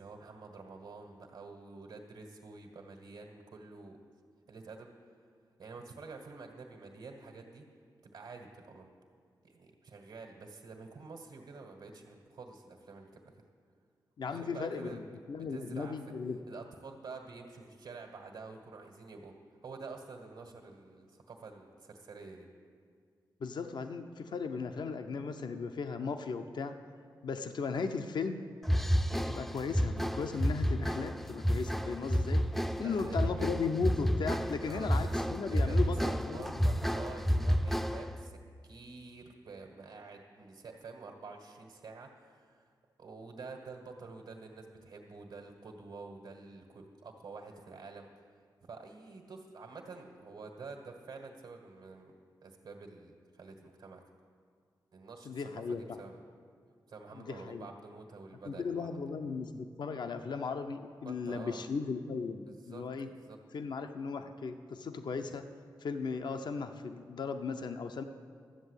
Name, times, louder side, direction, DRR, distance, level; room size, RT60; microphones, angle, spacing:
voice 1, 0.0-4.0 4.5-4.9 5.6-7.6 8.0-8.9 9.4-13.4 14.3-15.9 16.5-19.3 19.6-22.5 32.7-33.5 34.6-34.9 35.5-38.4 38.6-42.7 43.0-48.1 48.7-52.2 52.4-54.0 54.9-56.2 56.9-58.9 61.0-61.6 62.5-62.9 63.3-63.4, right 4 dB, 80° right, 0 dB, 1.5 m, -48 dB
voice 2, 14.2-15.0 15.3-16.4 23.4-26.7 27.2-28.4 29.1-32.4 32.8-36.6 55.2-56.0 57.1-57.7 58.5-63.1 63.5-65.5 65.8-68.0, left 5 dB, 70° left, 7 dB, 0.7 m, -36 dB
sound 1, 28.6-38.2, equal, 5° left, 0.5 m, -30 dB
12.5 x 7.9 x 8.2 m, 2.1 s
cardioid pair, 85°, 8 cm